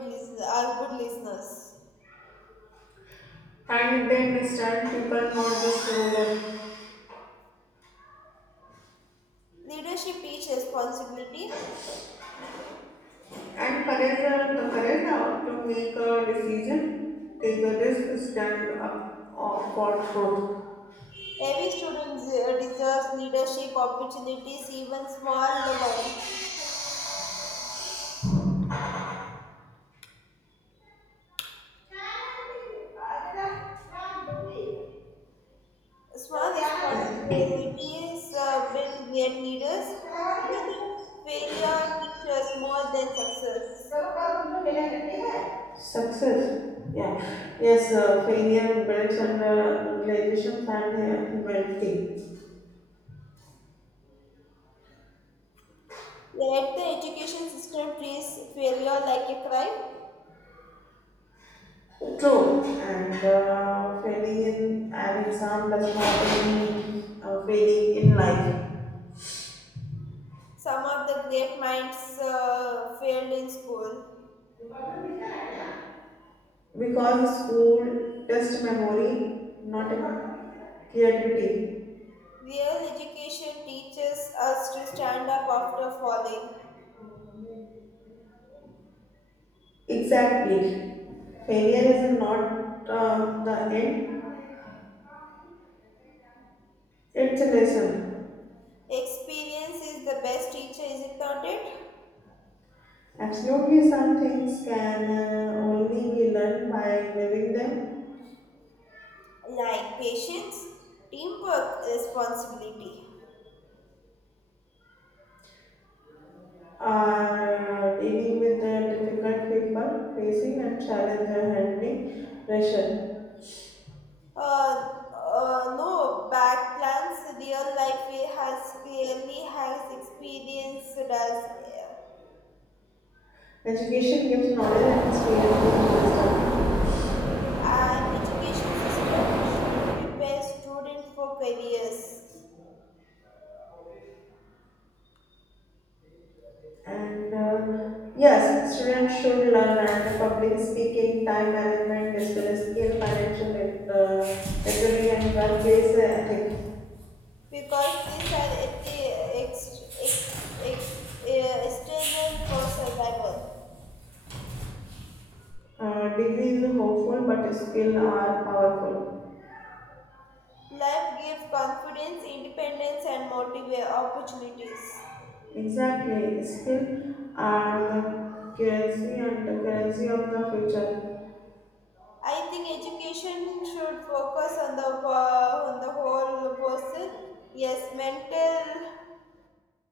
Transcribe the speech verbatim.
Listen, our good listeners. And they understand people, not just ruler. Leadership teach responsibility. And courage, uh, the courage uh, to make a decision, take a risk, stand up uh, for truth. Every student de- deserves leadership opportunities, even small ones. Small responsibilities uh, build great leaders. Many failure teaches more than success. Success. Yeah. Yes, uh, failure builds under realizations and uh, humility. Let the education system treats failure like a crime. True. And uh, failing in an exam does not mean uh, failing in life. Some of the great minds uh, failed in school. Because school test memory, not creativity. Real education teaches us to stand up after falling. Exactly. Failure is not uh, the end, it's a lesson. Experience is the best teacher, is it not it? Absolutely, some things can uh, only be learned by living them. Like patience, teamwork, responsibility. Are dealing with the difficult people, facing and challenge and handling pressure. Uh, uh, no back plans. Real life has clearly has experienced as Education gives knowledge and experience with wisdom. an education system should prepare students for careers. And uh, yes, students should learn and public speaking, time management, as well as skill, financial uh, literacy, and workplace uh, ethics. Because these are ethi- ex- ex- ex- uh, external for survival. Uh, degree is hopeful, but skill are powerful. Life gives confidence, independence, and motivate opportunities. Exactly, skill are the currency and the currency of the future. I think education should focus on the uh, on the whole person. Yes, mental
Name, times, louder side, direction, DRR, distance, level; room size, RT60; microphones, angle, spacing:
voice 1, 0.0-1.7 9.6-11.5 17.3-17.8 21.4-26.1 34.3-34.6 36.1-39.9 40.4-40.9 41.2-43.6 56.3-59.7 70.6-74.0 82.4-86.5 98.9-101.8 109.4-110.6 111.1-113.0 124.4-124.9 125.1-131.9 137.6-142.0 157.5-160.1 160.6-160.8 161.2-163.4 170.7-174.8 182.2-187.1 187.5-188.9, left 4 dB, 90° left, 4 dB, 0.8 m, -29 dB
voice 2, 3.7-7.2 11.5-12.8 13.2-16.9 17.4-19.0 19.3-20.4 21.1-21.8 25.4-29.3 31.9-34.8 36.3-37.4 38.3-38.6 38.9-39.0 40.0-40.7 41.3-41.9 42.1-42.6 43.1-43.3 43.9-46.5 46.8-52.0 55.9-56.1 62.0-68.5 69.2-69.5 74.6-75.8 76.7-78.0 78.3-79.2 79.6-81.6 84.9-85.0 87.0-87.6 89.9-90.7 91.0-92.6 92.9-94.8 95.1-95.3 97.1-98.1 103.1-107.8 108.9-109.1 116.4-116.5 116.8-122.9 123.4-123.7 130.1-130.3 133.6-136.4 136.8-137.1 142.3-142.4 143.4-144.1 146.8-147.9 148.1-154.3 154.6-156.4 165.8-169.0 169.4-169.8 170.7-170.8 174.6-176.9 177.3-180.9 182.8-182.9 183.5-183.7, left 1 dB, 20° left, -3 dB, 1.5 m, -26 dB
sound 1, 134.6-139.9, right 1 dB, 45° right, 2.4 m, -25 dB
sound 2, 149.6-165.5, right 1 dB, 70° right, 2.1 m, -35 dB
11.0 x 4.4 x 3.3 m, 1.4 s
wide cardioid pair, 105°, 10 cm